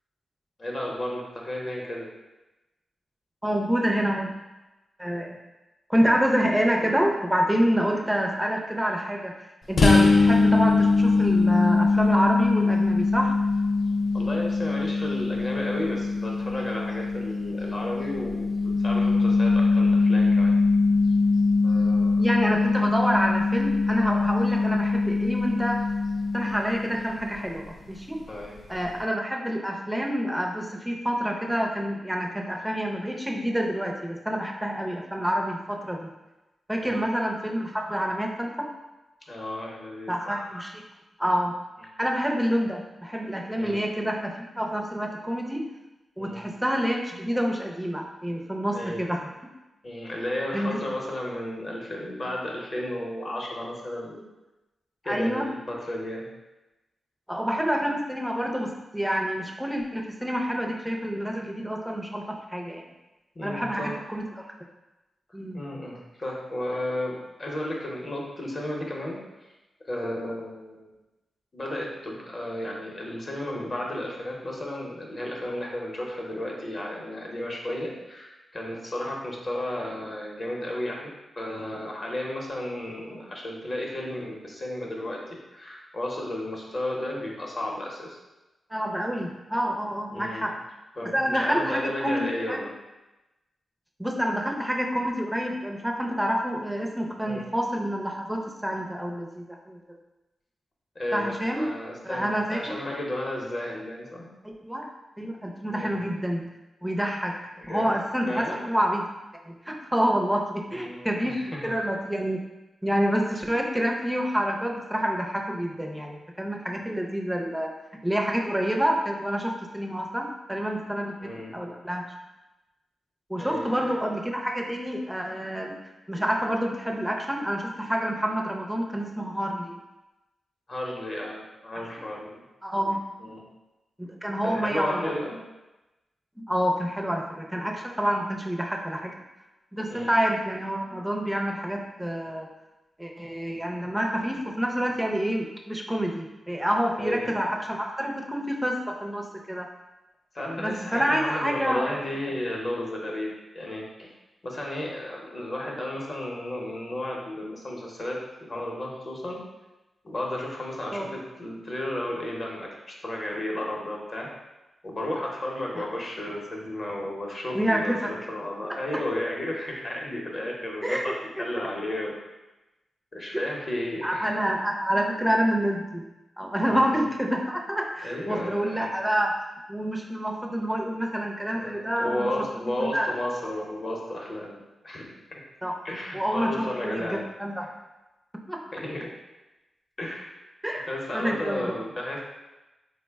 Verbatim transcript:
ايه الاخبار؟ مختفيه فين كده؟ موجودة هنا اهو. آه، كنت قاعدة زهقانة كده وبعدين قلت أسألك كده على حاجة. أنت بتحب طبعا تشوف الأفلام العربي والأجنبي صح؟ والله بس ماليش في الاجنبي قوي، بس بتفرج على حاجات ال- العربي، وساعات بشوف مسلسلات اكتر من افلام كمان. آه، يعني أنا كنت بدور على فيلم، أنا ه- هقول لك أنا بحب إيه وأنت اقترح عليا كده كام حاجة حلوة ماشي؟ طيب. آه، أنا بحب الأفلام. آه، بص في فترة كده كان يعني كانت أفلام هي ما بقتش جديدة دلوقتي بس أنا بحبها قوي أفلام العربي الفترة دي. فاكر مم. مثلا فيلم الحرب العالمية الثالثة اه بتاع لذيذ ده. فهمي وشيكو؟ اه. مم. انا بحب اللون ده، بحب الافلام اللي هي كده خفيفه وفي نفس الوقت كوميدي مم. وتحسها اللي هي مش جديده ومش قديمه يعني في النص مم. كده. مم. اللي هي بالنسبه، الفترة مثلا من ألفين، بعد ألفين وعشرة مثلا، كده يعني ايوه. الفترة دي يعني. آه، وبحب افلام السينما برضه بس يعني مش كل اللي في السينما حلوه، ديك شايف اللي نازل جديد اصلا مش الطف حاجه يعني. انا بحب مم. حاجات صح. الكوميدي اكتر. مم. مم. صح، وعايز أقول لك إن نقطة السينما دي كمان آه، بدأت تبقى يعني السينما من بعد الألفينات مثلا، اللي هي الأفلام اللي احنا بنشوفها دلوقتي يعني إنها قديمة شوية، كانت الصراحة في مستوى جامد قوي يعني. فحاليا مثلا عشان تلاقي فيلم في السينما دلوقتي واصل للمستوى ده بيبقى صعب أساسا. صعب قوي، اه اه اه معاك مم. حق. بس انا فمش عارف دخلت بقى ده حاجه راجع كوميدي لإيه قريب. والله. بص انا دخلت حاجه كوميدي قريب مش عارفه انت تعرفه، آه، اسمه كان مم. فاصل من اللحظات السعيده او اللذيذه حاجه كده. بتاع إيه ده هشام، بتاع آه، استنى، هنا بتاع زاهد. هشام ماجد وهنا الزاهد باين صح؟ ايوه ايوه الفيلم ده حلو مم. جدا وبيضحك وهو جامد اساسا تحسه فعلا. فيلم عبيط يعني. اه والله. مم. خفيف كده لطيف يعني. يعني بس شويه كلام فيه وحركات بصراحه بيضحكوا جدا يعني، فكان من الحاجات اللذيذه اللي اللي هي حاجات قريبه كان- وانا شفته سينما اصلا تقريبا السنه اللي فاتت مم. او اللي قبلها مش فاكره. وشفت أيوه برضو أيوه. قبل كده حاجه تاني، آه مش عارفه برضو بتحب الاكشن، انا شفت حاجه لمحمد رمضان كان اسمه هارلي. هارلي، اه عارف عارفه؟ هارلي. اه. مم. كان هو كان ومي حلو هارلي عمر. ده. اه كان حلو على فكرة، كان اكشن طبعا ما كانش بيضحك ولا حاجة. بس انت مم. عارف يعني هو رمضان بيعمل حاجات آه، آه، يعني دمها خفيف وفي نفس الوقت يعني ايه مش كوميدي، آه، هو بيركز أيوه. على الاكشن اكتر وبتكون في قصة في النص كده. ساعات بس بحس فانا حاجات عايزة محمد حاجة. رمضان دي لغز غريب يعني. مثلا ايه، الواحد انا مثلا من نوع ال- مثلا مسلسلات محمد رمضان خصوصا، بقعد اشوفها مثلا، اشوف اه التريلر اقول ايه ده، اكيد مش هتفرج عليه، إيه القرف ده وبتاع، وبروح اتفرج واخش سينما واشوف المسلسلات في ويعجبك. رمضان، ايوه ويعجبك عادي في الاخر ونطلع نتكلم عليه. مش فاهم في ايه. انا على فكرة انا من الناس دي، أو انا مم. بعمل كده. وافضل ايوه. اقول لا بقى، ومش من المفروض ان هو يقول مثلا كلام زي ده ومش وبوظت المفروض يقول بوظت لا. مصر وبوظت افلام. صح. واول ما برضه نشوف اتفرج عليه يتجاب عادي. كلام. بس عامة. فانا كده برضه. بحس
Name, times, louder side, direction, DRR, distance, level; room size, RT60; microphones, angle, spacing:
voice 1, 0.6-2.1 14.1-20.5 21.6-22.2 28.3-28.8 36.8-37.0 39.3-40.5 41.8-41.9 43.6-43.8 46.2-46.4 48.7-49.1 49.8-54.2 55.0-56.3 63.3-63.9 65.5-69.2 69.8-70.9 71.5-88.2 90.1-90.5 91.0-92.7 97.2-97.5 100.9-104.3 105.7-106.1 107.6-108.0 108.3-108.6 110.7-111.7 121.2-121.6 123.4-124.0 130.7-132.4 133.2-133.4 134.4-135.4 139.9-140.1 147.0-147.4 150.3-154.1 154.4-158.2 158.5-159.4 160.0-164.3 164.8-172.2 173.1-174.4 176.6-177.0 178.0-178.9 181.5-184.6 184.8-185.4 185.8-187.2 188.7-189.1 190.0-190.3 190.9-192.2, left 1 dB, 35° left, -2 dB, 0.7 m, -33 dB
voice 2, 3.4-4.3 5.0-5.4 5.9-9.3 9.7-13.3 22.2-25.8 26.3-28.2 28.7-36.1 36.7-38.7 40.1-40.8 41.2-41.6 42.0-45.6 46.2-49.5 50.5-50.8 55.1-55.5 57.3-62.8 63.4-64.2 65.3-65.6 88.7-90.5 91.1-92.6 94.0-99.8 101.1-101.7 102.0-102.7 104.4-104.9 105.2-106.4 106.8-107.3 107.7-109.1 109.5-112.4 112.8-122.0 123.3-125.8 126.1-129.8 131.7-131.8 132.6-133.0 134.0-135.1 136.4-139.2 139.7-142.5 143.0-149.7 150.6-152.0 160.9-161.1 167.5-168.1 170.8-171.1 174.0-176.0 176.4-179.3 179.7-182.3 182.6-183.1 183.4-183.6 185.6-185.7 186.1-187.7 188.5-188.6 190.6-190.8 191.1-191.7, equal, 5° right, 0 dB, 0.5 m, -27 dB
sound 1, 9.8-27.3, left 3 dB, 60° left, 0.3 m, -22 dB
3.8 x 2.1 x 3.4 m, 1.0 s
wide cardioid pair, 100°, 0 cm